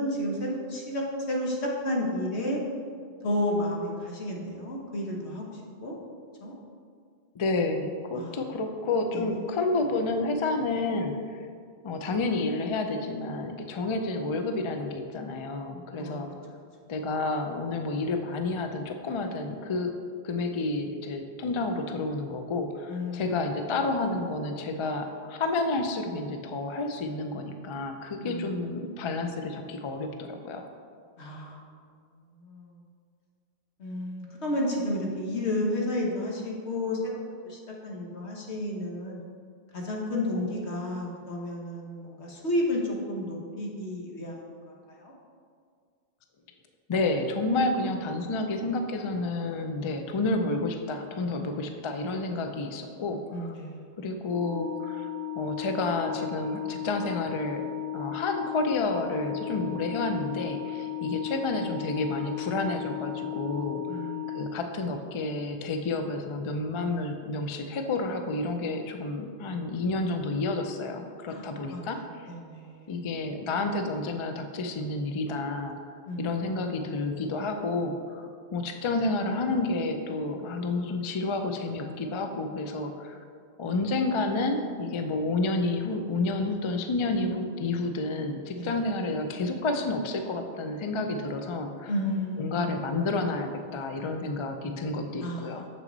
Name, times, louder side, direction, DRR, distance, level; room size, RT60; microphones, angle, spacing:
voice 1, 0.0-1.6 1.8-2.6 3.2-6.0 6.4-6.5 8.1-8.5 9.1-9.2 16.0-16.2 22.9-23.4 28.2-28.6 31.2-31.7 32.4-32.7 33.8-37.0 37.4-39.2 39.7-44.7 45.0-45.1 53.3-53.9 63.9-64.6 71.3-73.1 76.1-76.5 88.5-88.8 91.9-93.0 95.2-95.7, left 1 dB, 70° left, -1 dB, 1.4 m, -32 dB
voice 2, 7.3-11.5 11.8-16.3 16.9-19.9 20.2-30.7 46.9-53.6 54.0-55.1 55.4-57.6 57.9-72.3 72.9-75.7 76.2-83.2 83.6-91.9 92.4-95.7, left 2 dB, 45° left, 5 dB, 0.4 m, -30 dB
Organ, 54.2-65.1, left 10 dB, 35° right, 0.8 m, -35 dB
7.0 x 6.0 x 3.9 m, 2.2 s
omnidirectional pair, 1.2 m